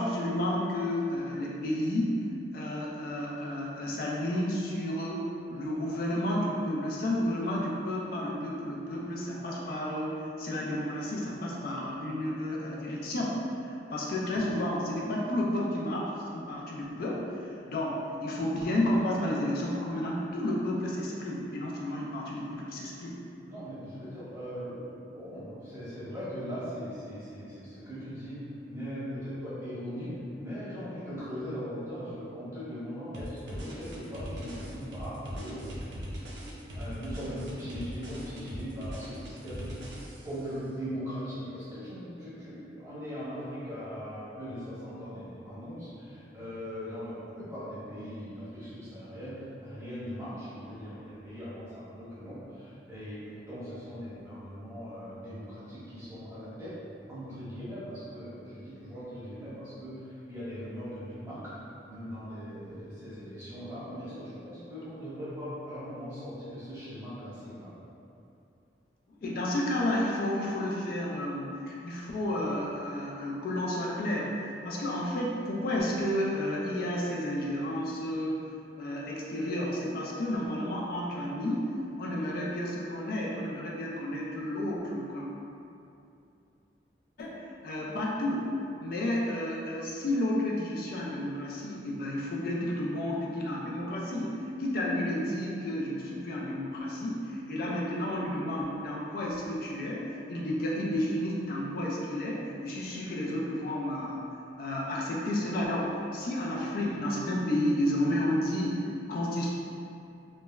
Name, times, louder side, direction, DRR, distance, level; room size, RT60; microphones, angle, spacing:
voice 1, 0.0-2.2 2.5-23.2 69.2-78.4 78.8-81.7 82.0-85.2 87.2-88.5 88.8-104.2 104.6-109.5, left 1 dB, 55° left, -4 dB, 0.3 m, -31 dB
voice 2, 23.5-35.8 36.7-39.7 40.2-56.8 57.1-61.5 61.8-67.7, equal, 15° right, -13 dB, 1.0 m, -40 dB
sound 1, 33.1-40.5, equal, 85° right, 0.5 m, -40 dB
3.0 x 2.1 x 2.2 m, 2.6 s
head